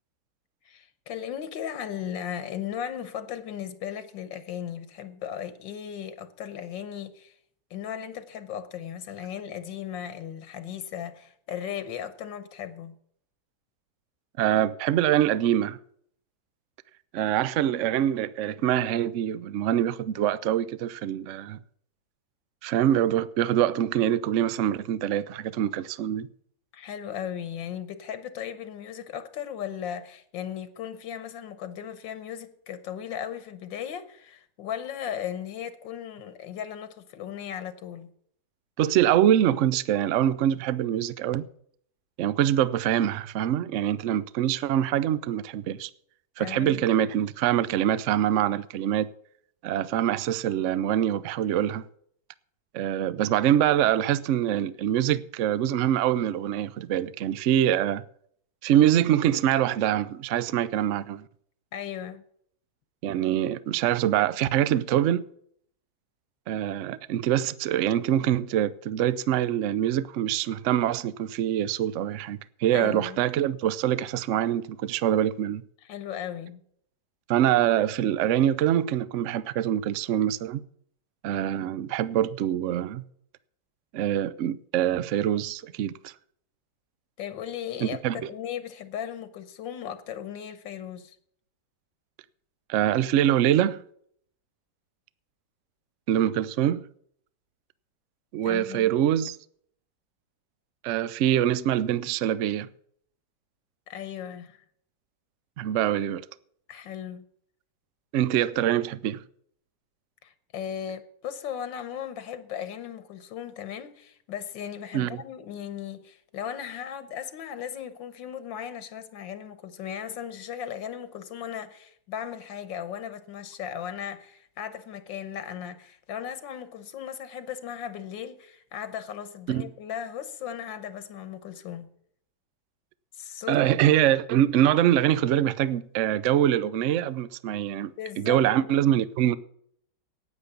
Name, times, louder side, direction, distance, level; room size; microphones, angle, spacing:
voice 1, 0.6-7.3 7.7-12.9 26.7-38.1 46.4-46.8 61.7-62.2 72.7-73.2 75.9-76.6 87.2-91.2 98.4-99.0 103.9-104.6 106.7-107.2 110.2-131.9 133.2-133.9 138.0-138.8, left 9 dB, 90° left, 1.7 m, -37 dB
voice 2, 14.4-15.8 17.1-21.6 22.6-26.3 38.8-41.4 42.2-45.9 46.4-49.1 49.6-51.8 52.7-58.0 58.6-61.2 63.0-65.2 66.5-75.6 77.3-80.6 81.2-83.0 83.9-86.1 87.8-88.3 92.7-93.8 96.1-96.8 98.3-99.4 100.8-102.7 105.6-106.3 108.1-109.2 114.9-115.2 129.5-129.7 133.5-137.9 138.2-139.4, right 11 dB, 85° right, 0.6 m, -24 dB
9.6 x 9.1 x 6.9 m
omnidirectional pair, 2.0 m